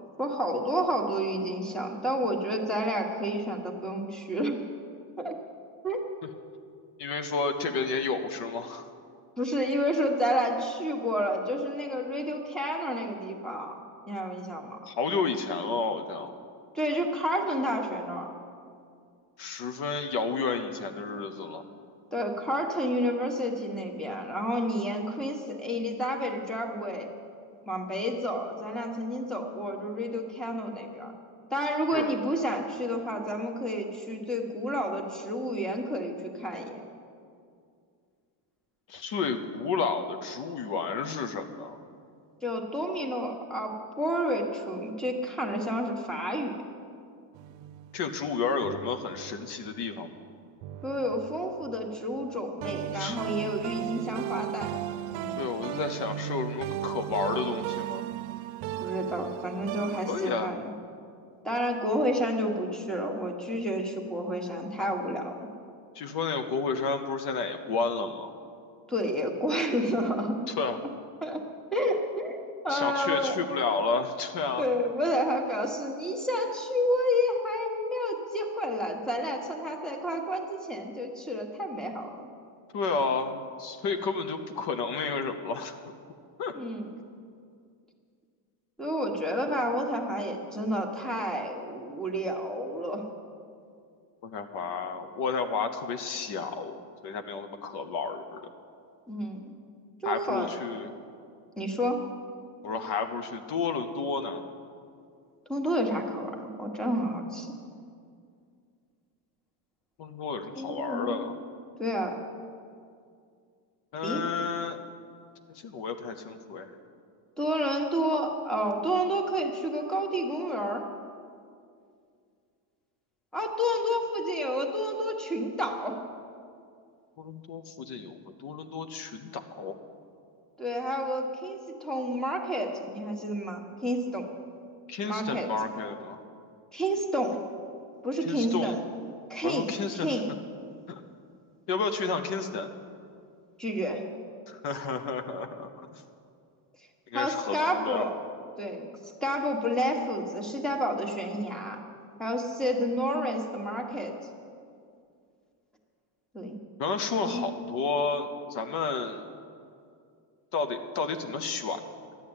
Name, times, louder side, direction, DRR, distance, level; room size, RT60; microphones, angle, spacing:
voice 1, 0.2-4.6 5.2-5.4 5.8-6.0 9.4-13.8 14.1-14.8 16.7-18.3 22.1-27.1 27.6-31.1 31.5-36.8 42.4-46.6 50.8-54.7 55.1-55.4 58.8-60.7 61.4-65.4 68.9-70.4 71.2-71.4 71.7-72.4 72.6-73.4 74.6-82.3 86.5-86.9 88.8-93.0 99.1-99.5 100.0-100.6 101.6-102.0 105.5-107.5 110.6-111.2 111.8-112.2 114.0-114.2 117.4-120.8 123.3-126.0 130.6-134.3 135.0-135.5 136.7-137.4 138.0-138.8 139.3-140.4 143.6-144.0 147.1-148.1 148.6-148.9 149.2-151.8 152.2-154.2 156.3-156.6 157.2-157.4, equal, ahead, 2 dB, 1.3 m, -30 dB
voice 2, 7.0-8.9 14.8-16.3 19.4-21.6 31.9-32.2 38.9-41.8 47.9-50.1 52.9-53.2 55.4-58.0 60.1-60.6 65.9-68.3 70.6-70.8 72.7-74.6 82.7-85.8 86.4-86.5 94.2-96.8 97.0-98.5 100.0-100.9 102.6-104.4 110.0-111.3 113.9-114.8 115.5-116.7 127.2-129.8 134.9-136.2 138.2-138.7 139.4-140.2 140.9-141.0 141.7-142.7 144.5-146.0 147.1-148.1 156.8-159.2 160.5-161.8, left 4 dB, 60° left, 8 dB, 1.0 m, -31 dB
sound 1, 47.3-49.9 50.6-52.1 52.6-60.3, right 13 dB, 80° right, 0.6 m, -36 dB
12.5 x 8.3 x 8.8 m, 2.3 s
cardioid pair, 140°, 46 cm